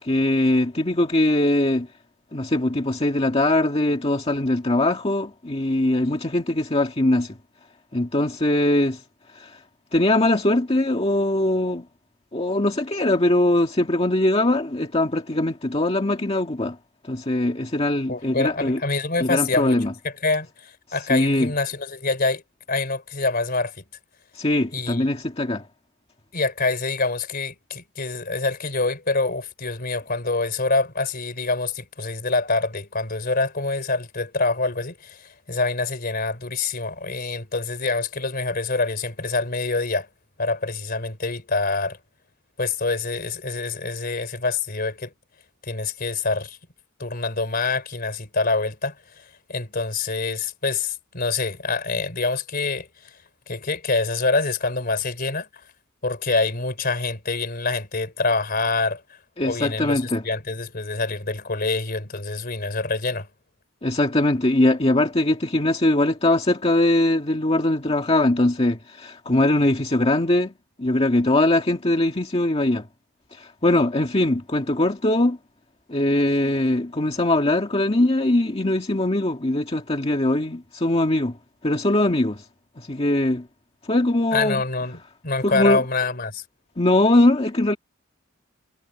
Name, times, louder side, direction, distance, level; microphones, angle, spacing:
voice 1, 0.0-1.9 2.3-7.4 7.9-9.0 9.3-9.6 9.9-11.8 12.3-16.8 17.0-18.8 19.2-19.9 21.1-21.5 24.3-25.6 59.4-60.2 63.8-70.5 70.8-72.9 73.3-75.4 75.9-81.4 81.6-82.4 82.8-83.5 83.9-84.6 85.4-85.8 86.8-87.8, left 1 dB, 30° left, 1.9 m, -21 dB
voice 2, 18.1-19.8 20.0-22.4 22.7-23.8 24.7-25.1 26.3-40.1 40.4-42.0 42.6-45.1 45.6-46.6 47.0-53.2 53.5-55.5 56.0-59.0 59.4-63.3 84.3-86.4, left 3 dB, 50° left, 3.5 m, -26 dB
head